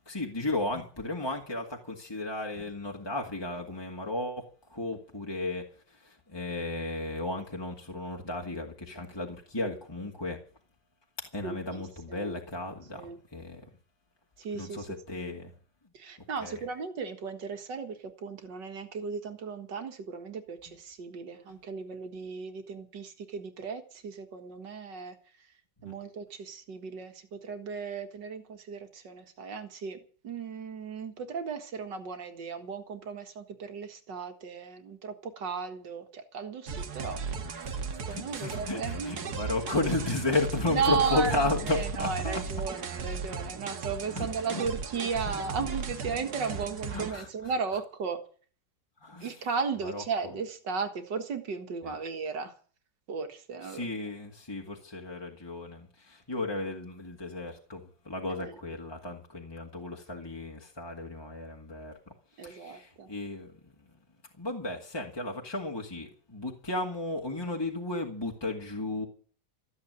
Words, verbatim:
Sì, dicevo, an- potremmo anche in realtà considerare il Nord Africa come Marocco, oppure eh, o anche non solo Nord Africa, perché c'è anche la Turchia che comunque è una meta molto bellissimo. bella e calda. Sì, E sì, non sì, so sì, se sì. te... No, Ok. sicuramente mi può interessare perché appunto non è neanche così tanto lontano, e sicuramente è più accessibile, anche a livello di, di tempistiche e di prezzi, secondo me è, è molto accessibile, si potrebbe tenere in considerazione, sai, anzi, mm, potrebbe essere una buona idea, un buon compromesso anche per l'estate, non troppo caldo, cioè caldo sì, però secondo me dovrebbe... Marocco nel deserto, non No, troppo caldo. eh, no, hai ragione, hai ragione. No, stavo pensando alla Turchia, effettivamente era un buon compromesso. Il Marocco, il caldo c'è Marocco. d'estate, forse più in Eh. primavera, forse, non lo so. Sì, sì, forse c'hai ragione. Io vorrei vedere il, il deserto, la cosa è Eh, quella, tan- quindi tanto quello sta lì in estate, primavera, inverno. esatto. E vabbè, senti, allora facciamo così, buttiamo, ognuno dei due butta giù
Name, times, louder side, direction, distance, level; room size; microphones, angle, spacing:
voice 1, 0.1-4.4 4.7-10.4 11.3-13.6 14.5-15.5 16.4-16.6 25.8-25.9 38.1-42.4 44.1-44.6 46.9-47.3 49.0-49.3 49.8-50.0 51.8-51.9 53.7-61.9 62.4-63.5 64.4-69.1, left 2 dB, 15° left, 2.0 m, -34 dB
voice 2, 11.4-11.8 12.1-12.4 13.0-13.2 14.4-14.9 15.1-15.3 15.9-25.2 25.8-30.0 30.2-37.7 38.1-39.2 40.7-48.2 49.2-52.5 53.1-53.8 58.4-58.6 62.4-63.1, right 5 dB, 80° right, 2.3 m, -35 dB
sound 1, 36.7-47.1, right 5 dB, 65° right, 1.9 m, -36 dB
14.5 x 8.7 x 9.4 m
omnidirectional pair, 1.9 m